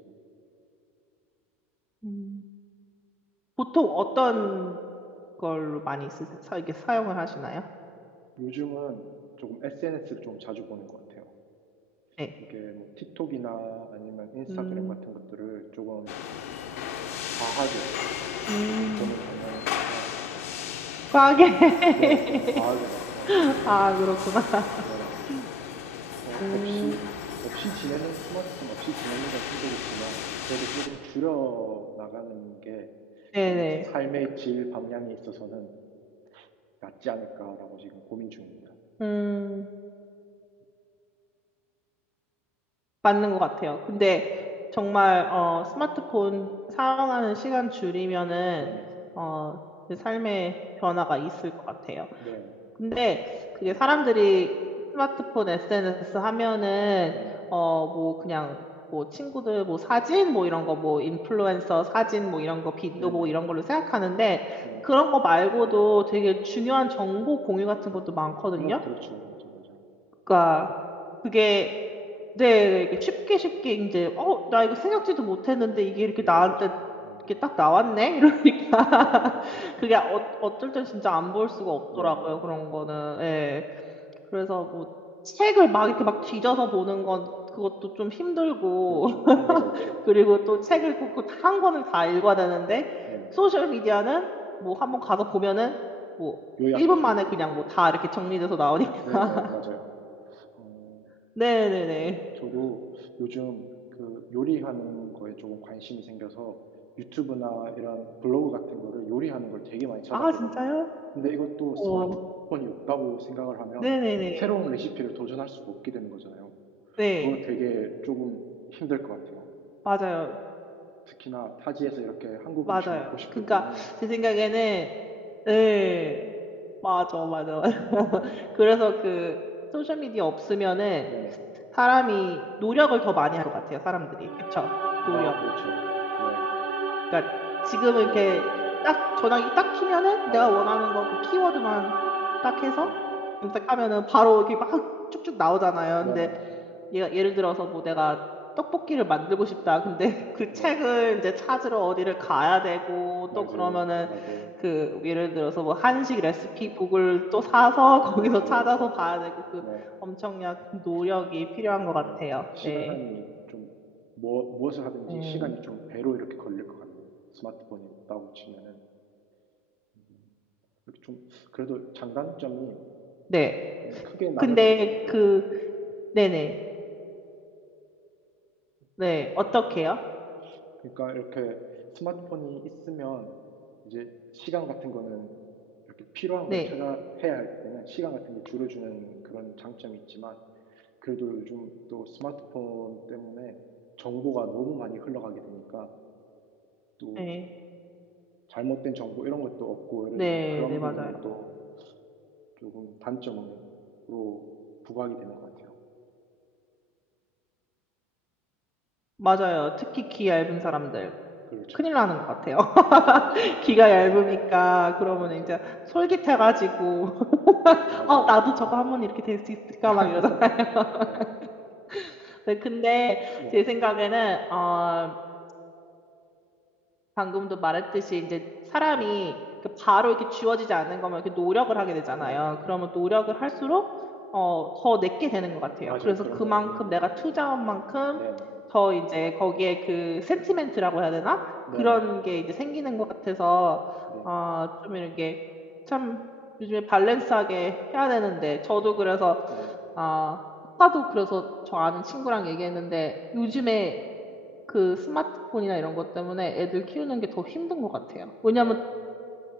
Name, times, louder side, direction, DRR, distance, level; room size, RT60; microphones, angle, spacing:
voice 1, 2.0-2.4 3.6-4.8 5.4-6.1 6.5-7.6 12.2-12.3 14.5-15.0 18.5-19.1 21.1-22.4 23.3-24.8 25.3-25.5 26.4-27.0 33.3-33.8 39.0-39.7 43.0-44.4 44.7-48.7 49.2-49.6 49.9-50.6 50.8-51.5 51.9-52.3 52.8-53.2 53.6-54.5 54.9-57.1 57.5-58.6 58.9-68.8 70.3-70.7 71.2-71.7 72.4-76.7 77.3-83.6 84.3-84.9 85.2-93.1 93.4-94.2 94.6-95.7 96.2-96.4 96.8-99.5 101.4-102.2 110.1-110.9 111.8-112.2 113.8-114.4 117.0-117.3 119.9-120.4 122.7-123.0 123.4-124.9 125.5-126.3 126.8-129.4 129.7-131.1 131.7-134.7 135.1-135.3 137.1-137.2 137.6-138.4 138.8-141.9 142.4-142.9 143.4-144.8 145.2-146.3 146.9-148.2 148.6-154.3 154.6-159.6 160.0-163.0 165.1-165.5 173.3-173.5 173.9-174.0 174.4-175.6 176.1-176.5 179.0-180.0 186.5-186.7 197.2-197.5 200.2-201.1 209.2-211.1 211.7-219.6 219.8-220.5 220.8-221.3 221.9-225.1 227.2-228.4 228.7-229.4 229.8-233.8 234.3-238.2 238.7-241.4 241.8-243.8 244.2-245.4 245.9-246.2 246.6-249.7 250.0-250.4 250.8-251.4 251.7-254.0 254.7-255.2 255.5-258.8, left 1 dB, ahead, 4 dB, 0.3 m, -24 dB
voice 2, 8.4-9.1 9.4-11.2 12.5-16.1 17.3-17.9 18.7-20.1 21.9-23.6 24.8-25.2 26.2-32.9 33.5-35.7 36.3-36.5 36.8-38.7 44.0-44.2 48.6-48.9 52.2-52.5 53.7-53.8 57.1-57.4 63.0-63.3 64.6-64.9 68.6-69.8 76.2-76.5 77.0-77.4 79.0-79.4 81.9-82.5 88.9-89.9 90.7-90.8 93.1-93.3 96.6-97.2 99.0-99.9 100.3-101.1 102.0-103.7 104.0-106.6 107.0-110.7 111.1-112.2 112.5-113.9 114.4-116.5 117.2-118.4 118.7-119.5 121.1-123.8 124.3-124.6 128.1-128.4 131.1-131.3 135.0-135.8 136.2-136.5 138.0-138.5 140.3-140.7 142.8-142.9 146.0-146.4 150.5-150.7 153.3-154.5 158.2-158.9 159.6-159.8 160.9-161.1 162.0-162.2 162.5-163.7 164.2-167.1 167.3-168.8 170.1-170.3 170.9-172.8 173.8-175.1 180.4-180.6 180.8-181.6 181.9-183.3 183.8-185.3 186.1-190.4 191.0-193.6 194.0-195.9 197.0-197.3 198.5-201.9 202.6-203.6 204.1-204.5 204.8-205.7 211.5-211.8 212.9-213.3 215.2-215.6 217.9-218.5 219.8-220.4 221.0-221.2 223.4-223.5 229.0-229.1 232.2-232.5 235.8-237.3 238.1-238.5 241.7-242.0 244.1-244.3 249.5-249.7 253.5-253.7 258.5-258.8, right 9 dB, 60° right, 12 dB, 0.5 m, -34 dB
sound 1, 16.1-30.9, left 9 dB, 85° left, 0.6 m, -35 dB
sound 2, 134.2-143.7, right 3 dB, 85° right, 0.9 m, -29 dB
11.0 x 5.8 x 6.7 m, 2.8 s
supercardioid pair, 110°, 7 cm